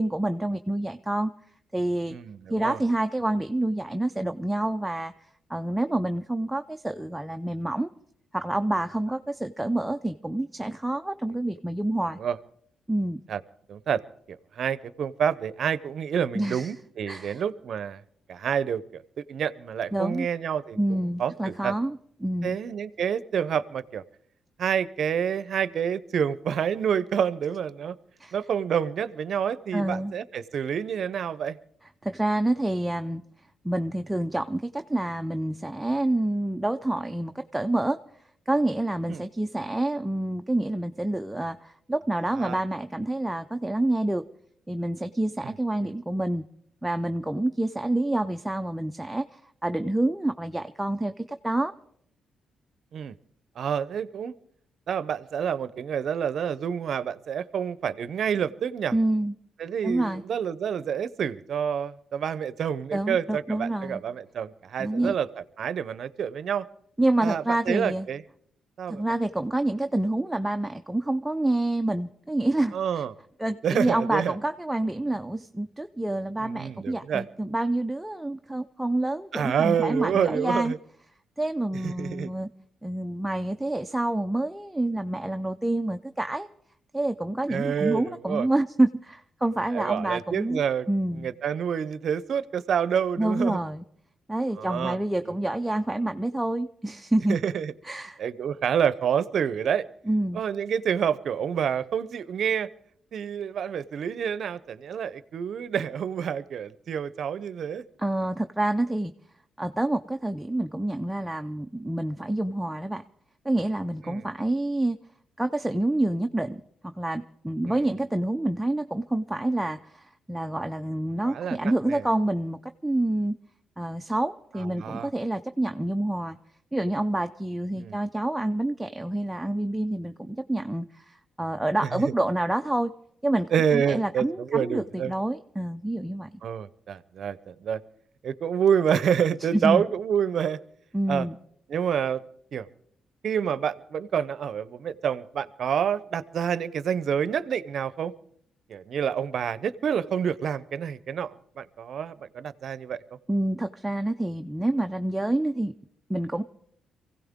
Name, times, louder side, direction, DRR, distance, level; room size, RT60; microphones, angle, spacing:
voice 1, 0.0-1.3 1.7-2.1 2.5-5.1 5.5-7.9 8.3-12.2 12.9-13.2 16.3-16.7 17.1-17.4 19.9-20.3 20.8-22.6 28.2-28.4 29.7-30.1 32.0-33.2 33.6-38.0 38.5-44.2 44.7-46.4 46.8-51.7 58.9-59.3 59.8-60.2 62.9-64.0 64.8-65.1 67.0-68.1 68.9-73.0 73.4-80.7 81.4-82.5 82.8-86.5 86.9-90.6 90.9-91.3 93.2-93.8 94.3-97.4 97.8-98.2 100.1-100.4 108.0-109.1 109.6-113.0 113.4-115.0 115.4-123.3 123.8-126.4 126.7-132.9 133.2-136.3 139.5-139.9 140.9-141.4 153.3-155.7 156.1-156.4, right 1 dB, 10° right, 6 dB, 0.6 m, -27 dB
voice 2, 2.1-2.8 12.2-12.4 13.3-13.4 13.7-14.0 14.3-18.0 18.3-20.8 21.2-21.7 22.4-24.0 24.6-28.0 28.3-31.6 39.1-39.3 42.3-42.6 45.4-45.5 45.8-45.9 52.9-53.1 53.6-54.3 54.9-58.9 59.6-66.7 67.2-68.2 68.8-69.0 72.7-73.1 73.6-74.4 76.4-77.3 79.3-80.8 81.7-82.3 87.5-88.5 89.7-90.9 91.2-93.6 94.6-95.0 95.3-95.4 97.3-97.7 98.2-99.9 100.3-102.7 103.1-107.8 114.1-114.3 117.6-117.9 121.3-122.0 124.7-125.1 127.8-128.0 131.8-132.1 133.5-135.1 136.4-137.8 138.2-140.6 141.1-141.3 141.7-142.2 142.5-142.7 143.2-148.1 148.7-153.0, right 8 dB, 65° right, 17 dB, 0.6 m, -28 dB
24.0 x 16.0 x 3.6 m, 0.69 s
cardioid pair, 70°, 0 cm